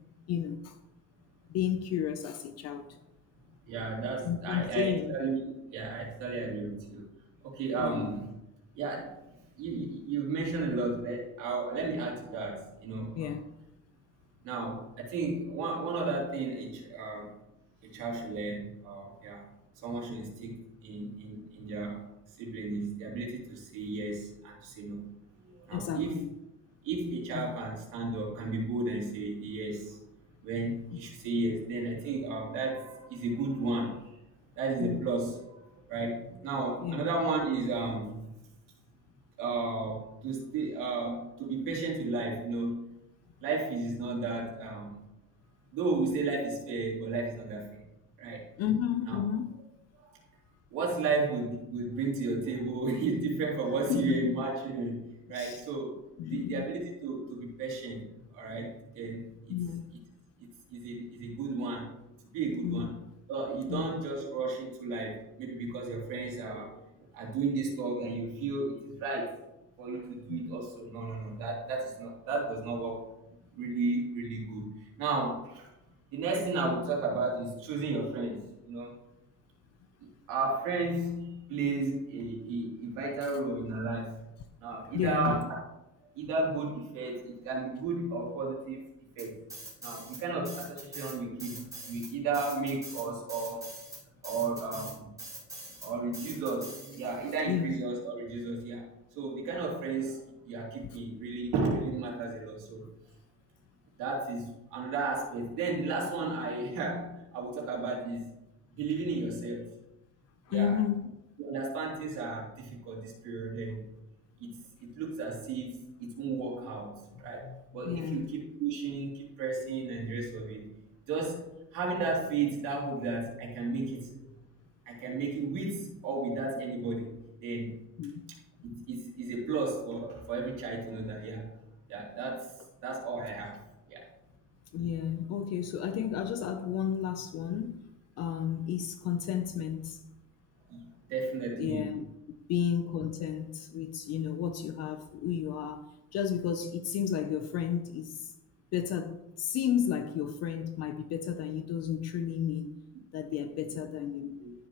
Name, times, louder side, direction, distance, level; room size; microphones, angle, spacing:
voice 1, 0.3-0.8 1.5-3.0 4.2-5.2 7.8-8.1 13.2-13.4 25.7-26.3 27.3-27.5 30.9-31.0 34.8-35.1 36.8-37.1 48.6-49.6 53.9-54.4 55.4-55.6 56.2-56.7 59.5-60.0 62.6-62.9 63.7-63.9 70.3-70.6 84.9-85.5 97.4-97.7 102.8-102.9 110.5-111.1 117.1-118.3 119.7-119.9 128.0-128.3 134.7-137.8 138.2-140.0 141.6-142.1 142.5-148.3 148.7-152.7 153.1-154.4, left 9 dB, 50° left, 0.7 m, -32 dB
voice 2, 3.7-7.1 7.4-8.3 8.7-9.2 9.6-13.4 14.4-17.4 17.8-19.5 19.8-22.0 22.4-25.1 25.5-26.2 26.8-30.0 30.4-34.2 34.5-38.2 39.4-42.9 43.4-45.0 45.7-47.8 48.2-48.4 49.1-49.2 50.0-50.2 50.7-56.0 56.3-58.0 58.3-59.5 60.4-61.9 62.3-62.9 63.3-66.8 67.1-69.4 69.8-73.0 73.5-75.7 76.1-79.0 80.0-84.2 84.6-85.6 86.2-88.8 89.1-89.4 89.8-93.7 94.2-95.1 95.8-98.8 99.1-102.9 104.0-108.3 108.8-109.7 110.5-110.8 111.4-113.8 114.4-114.6 114.9-120.7 121.1-124.2 124.9-127.8 128.6-131.5 131.9-132.5 132.8-134.0 140.7-142.0 153.7-153.8 154.4-154.5, right 3 dB, 70° right, 3.1 m, -34 dB
sound 1, 89.2-90.2 90.5-97.3, right 2 dB, 10° right, 3.7 m, -44 dB
12.5 x 7.4 x 3.1 m
cardioid pair, 140°, 32 cm